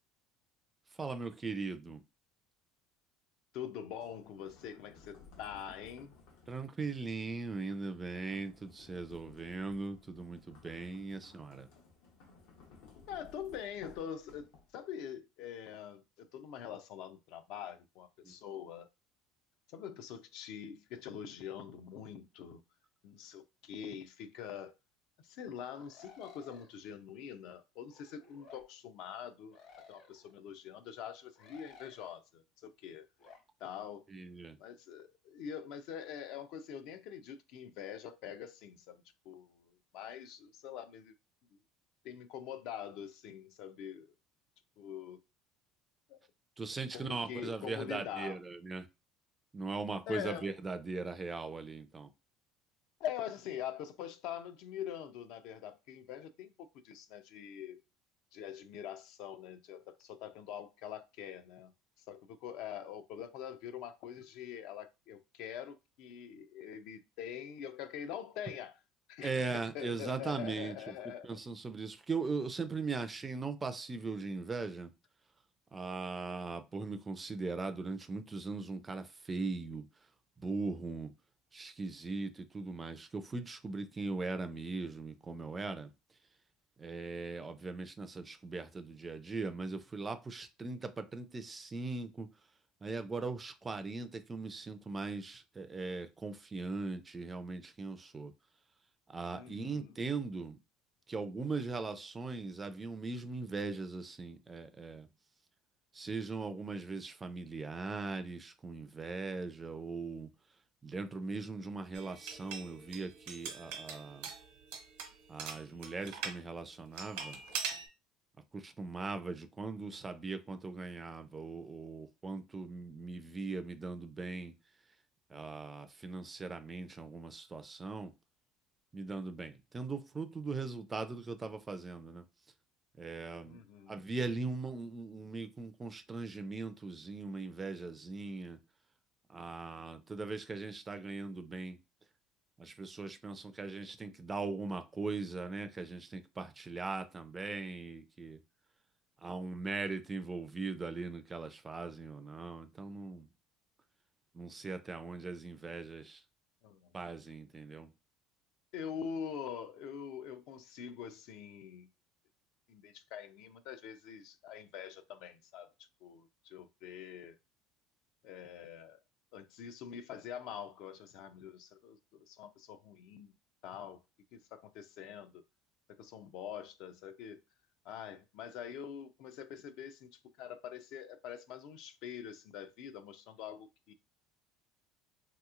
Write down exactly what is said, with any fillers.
Fala, meu querido. Tudo bom com você? Como é que você tá, hein? Tranquilinho, indo bem, tudo se resolvendo, tudo muito bem. E a senhora? Ah, tô bem, eu tô, sabe, é, eu tô numa relação lá no trabalho com uma pessoa, sabe a pessoa que te fica te elogiando muito, não sei o quê, e fica, sei lá, não sinto uma coisa muito genuína, ou não sei se eu não tô acostumado a ter uma pessoa me elogiando, eu já acho assim, ih, é invejosa, não sei o quê, tal, Entendi. mas, é, e eu- mas é, é é uma coisa assim, eu nem acredito que inveja pega assim, sabe, tipo, mas, sei lá, me tem me incomodado, assim, sabe? Tipo, Tu sente que não é como uma que, coisa como lidar. verdadeira, né? Não é uma coisa É, verdadeira, real ali, então. é, mas assim, a pessoa pode estar me admirando, na verdade, porque inveja tem um pouco disso, né? De, de admiração, né? De, da pessoa estar vendo algo que ela quer, né? Só que eu fico- é, o problema é quando ela vira uma coisa de ela, eu quero que ele tenha e eu quero que ele não tenha. É, exatamente. Eu fico pensando sobre isso, porque eu, eu sempre me achei não passível de inveja, ah, por me considerar durante muitos anos um cara feio, burro, esquisito e tudo mais. Que eu fui descobrir quem eu era mesmo e como eu era, é, obviamente nessa descoberta do dia a dia, mas eu fui lá para os trinta para trinta e cinco, aí agora aos quarenta é que eu me sinto mais é, é, confiante realmente quem eu sou. Ah, e Uhum. entendo que algumas relações haviam mesmo invejas assim. É, é, sejam algumas vezes familiares, com inveja, ou dentro mesmo de uma relação. Eu via que a- a- as mulheres que eu me relacionava acostumava de quando sabia quanto eu ganhava, ou, ou quanto me via me dando bem, ah, financeiramente em alguma situação, me dando bem, tendo o fruto do resultado do que eu estava fazendo, né? Uhum. Havia ali uma- um, um- meio que um constrangimentozinho, uma invejazinha. Ah, toda vez que a gente está ganhando bem, as pessoas pensam que a gente tem que dar alguma coisa, né? Que a gente tem que partilhar também, e que há um mérito envolvido ali no que elas fazem ou não. Então não, não sei até onde as invejas fazem, entendeu? Eu, eu, eu consigo, assim, identificar em mim muitas vezes a inveja também, sabe? Tipo, de eu ver. Antes isso me fazia mal, porque eu achava assim, ah, meu Deus, será que eu sou uma pessoa ruim, tal? Por que que isso está acontecendo? Será que eu sou um bosta? Será que. Ai, mas aí eu comecei a perceber, assim, tipo, cara, parece, parece mais um espelho, assim, da vida, mostrando algo que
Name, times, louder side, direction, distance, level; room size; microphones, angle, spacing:
voice 1, 1.0-2.0 6.5-11.7 18.2-18.3 34.1-34.6 46.6-48.9 49.5-52.1 69.2-70.9 71.2-74.9 75.7-79.9 80.4-81.1 81.5-85.9 86.8-92.3 92.8-98.3 99.1-100.6 101.1-105.1 105.9-110.3 110.8-114.3 115.3-117.4 118.5-124.6 125.3-128.1 128.9-132.2 133.0-133.6 133.9-138.6 139.3-141.8 142.6-148.4 149.2-153.3 154.3-156.2 156.9-157.9, right 3 dB, 15° right, 0.3 m, -40 dB
voice 2, 3.5-6.1 13.1-18.9 19.7-22.6 23.0-24.7 25.2-29.6 29.9-33.1 33.6-34.0 34.6-41.1 42.0-44.1 44.8-45.2 46.1-46.2 46.9-48.4 50.1-50.5 53.0-57.8 58.3-61.7 62.1-68.7 69.1-71.4 99.3-99.9 133.4-134.0 156.6-156.9 158.7-161.9 162.7-165.7 166.0-167.4 168.2-169.0 169.3-173.3 173.6-174.0 174.3-175.4 175.9-177.4 177.8-183.9, left 9 dB, 65° left, 0.4 m, -44 dB
sound 1, 3.9-14.9, left 4 dB, 85° left, 0.9 m, -59 dB
sound 2, 25.7-26.8 27.9-28.6 29.5-30.3 31.4-32.1 33.2-33.4, left 5 dB, 45° left, 0.8 m, -57 dB
sound 3, 111.9-116.4 117.0-117.9, right 6 dB, 85° right, 0.9 m, -42 dB
3.3 x 2.9 x 2.4 m
cardioid pair, 155°, 0 cm